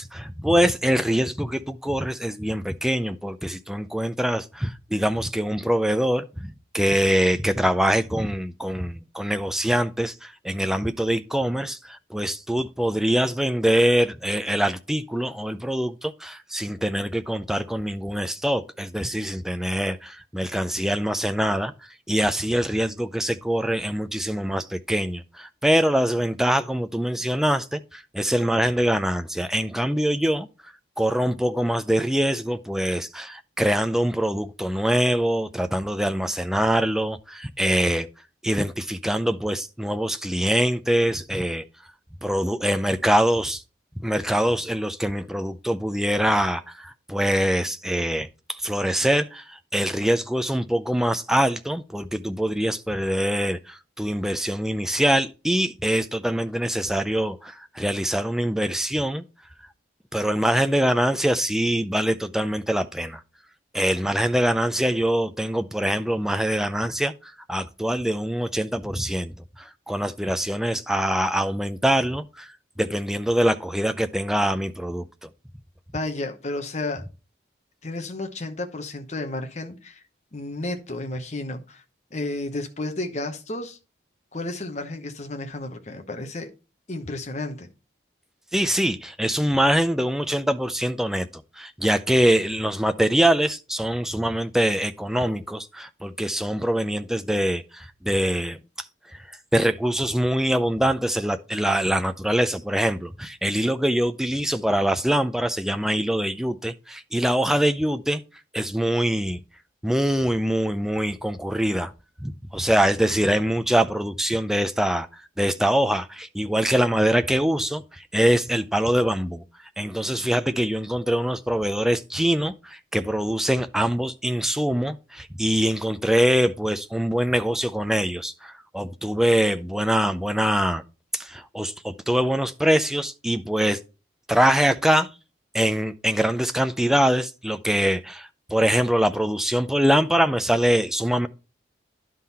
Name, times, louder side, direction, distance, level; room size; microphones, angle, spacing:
voice 1, 0.0-21.7 22.1-30.5 31.0-38.1 38.4-41.6 42.2-43.6 44.0-59.2 60.1-63.2 63.7-75.3 88.5-98.6 99.1-99.3 99.5-108.2 108.5-109.4 109.8-111.9 112.2-119.4 119.8-130.8 131.1-133.8 134.3-135.1 135.5-141.3, equal, ahead, 0.4 m, -24 dB
voice 2, 75.9-77.0 77.8-80.0 80.3-81.8 82.1-83.8 84.3-86.5 86.9-87.7, left 2 dB, 35° left, 0.9 m, -32 dB
11.0 x 3.8 x 4.1 m
head